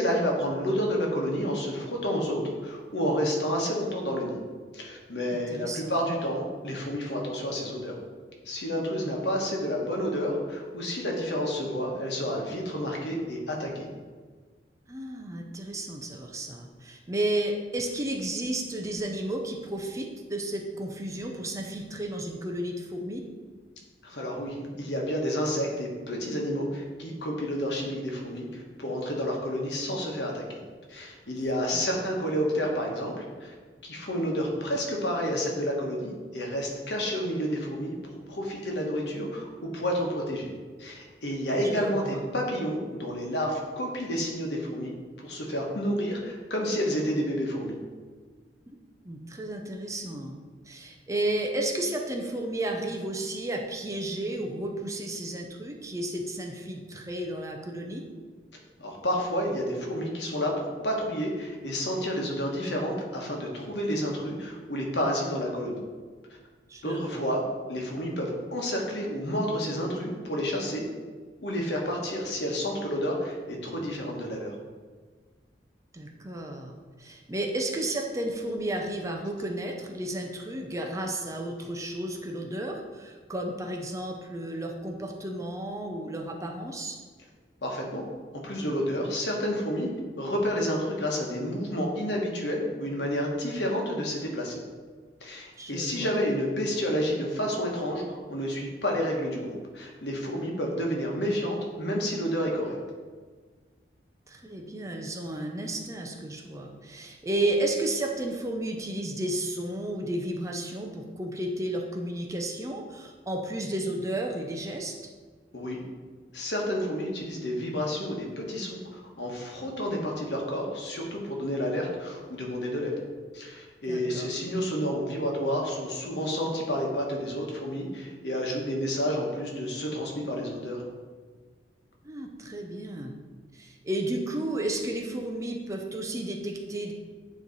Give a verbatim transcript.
arrive à prendre l'odeur de la colonie en se frottant aux autres ou en restant assez longtemps dans le nid. Mais la Intéressant. plupart du temps, les fourmis font attention à ces odeurs. Si l'intruse n'a pas assez de la bonne odeur ou si la différence se voit, elle sera vite remarquée et attaquée. Ah, intéressant de savoir ça. Mais est-ce qu'il existe des animaux qui profitent de cette confusion pour s'infiltrer dans une colonie de fourmis? Alors oui, il y a bien des insectes et petits animaux qui copient l'odeur chimique des fourmis pour entrer dans leur colonie sans se faire attaquer. Il y a certains coléoptères par exemple qui font une odeur presque pareille à celle de la colonie et restent cachés au milieu des fourmis pour profiter de la nourriture ou pour être protégés. Et il y a Je également des vois. papillons dont les larves copient les signaux des fourmis pour se faire nourrir comme si elles étaient des bébés fourmis. Hmm, très intéressant. Et est-ce que certaines fourmis arrivent aussi à piéger ou repousser ces intrus qui essaient de s'infiltrer dans la colonie? Alors parfois, il y a des fourmis qui sont là pour patrouiller et sentir les odeurs différentes afin de trouver les intrus ou les parasites dans la colonie. Je D'autres vois. fois, les fourmis peuvent encercler ou mordre ces intrus pour les chasser ou les faire partir si elles sentent que l'odeur est trop différente de la leur. D'accord. Mais est-ce que certaines fourmis arrivent à reconnaître les intrus grâce à autre chose que l'odeur, comme par exemple leur comportement ou leur apparence? Parfaitement. En plus de l'odeur, certaines fourmis repèrent les intrus grâce à des mouvements inhabituels ou une manière différente de se déplacer. Et Je si vois. jamais une bestiole agit de façon étrange ou ne suit pas les règles du groupe, les fourmis peuvent devenir méfiantes même si l'odeur est correcte. Très bien, elles ont un instinct à ce que je vois. Et est-ce que certaines fourmis utilisent des sons ou des vibrations pour compléter leur communication, en plus des odeurs et des gestes? Oui, certaines fourmis utilisent des vibrations ou des petits sons en frottant des parties de leur corps, surtout pour donner l'alerte ou demander de l'aide. Et ces D'accord. signaux sonores ou vibratoires sont souvent sentis par les pattes des autres fourmis et ajoutent des messages en plus de ceux transmis par les odeurs. Ah, très bien. Et du coup, est-ce que les fourmis peuvent aussi détecter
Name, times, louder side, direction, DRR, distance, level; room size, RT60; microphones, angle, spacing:
voice 1, 0.0-4.4 4.7-8.0 8.4-13.9 24.0-30.6 30.9-33.5 33.8-40.5 40.8-44.9 45.2-47.7 58.8-65.8 66.8-67.4 67.7-70.8 71.4-74.5 87.6-88.0 88.4-89.9 90.2-94.6 95.2-102.8 115.5-115.8 116.3-122.9 123.3-130.8, equal, 70° left, 0 dB, 1.3 m, -30 dB
voice 2, 5.3-5.9 14.9-23.2 31.7-32.1 41.6-42.2 48.7-48.8 49.0-50.4 50.7-58.0 66.7-67.2 75.9-87.0 95.6-96.1 104.3-114.9 123.9-124.3 132.0-133.2 133.5-136.9, right 1 dB, 20° right, 1 dB, 0.6 m, -33 dB
9.4 x 3.1 x 4.1 m, 1.5 s
head